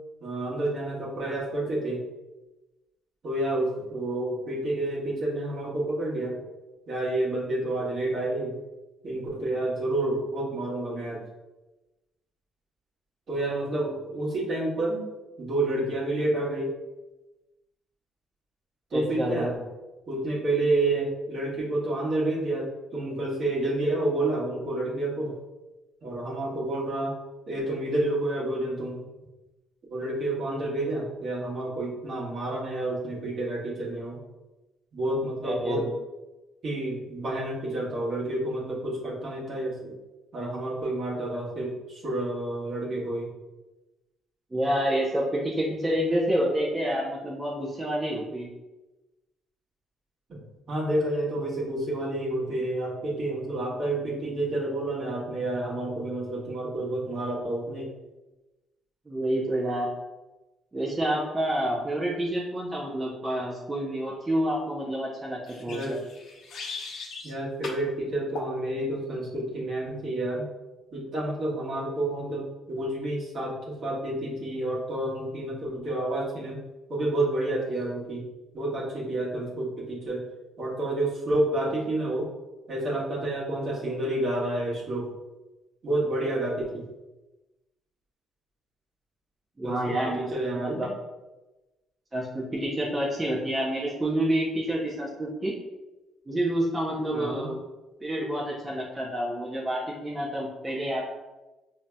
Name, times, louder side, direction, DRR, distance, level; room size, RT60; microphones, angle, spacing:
voice 1, 0.2-2.0 3.2-6.3 6.9-8.5 9.0-11.2 13.3-15.0 15.4-16.7 18.9-19.5 20.1-25.3 26.0-27.1 27.5-29.0 29.9-34.2 34.9-35.8 36.6-39.9 40.3-43.3 50.3-50.4 50.7-57.9 65.7-66.0 67.2-70.5 70.9-76.6 76.9-78.2 78.5-80.2 80.6-82.3 82.7-85.1 85.8-86.9 89.6-90.8 97.1-97.5, right 1 dB, 55° right, -4 dB, 1.3 m, -29 dB
voice 2, 18.9-19.5 35.4-35.9 44.5-48.5 59.1-59.9 60.7-66.0 89.6-90.3 90.5-90.9 92.1-95.5 96.3-97.6 98.0-101.1, right 1 dB, 25° right, -4 dB, 0.8 m, -28 dB
sound 1, 65.5-67.3 67.6-67.8 68.3-68.5, left 4 dB, 70° left, 0.8 m, -38 dB
4.7 x 2.8 x 2.2 m, 1.1 s
cardioid pair, 80°, 0 cm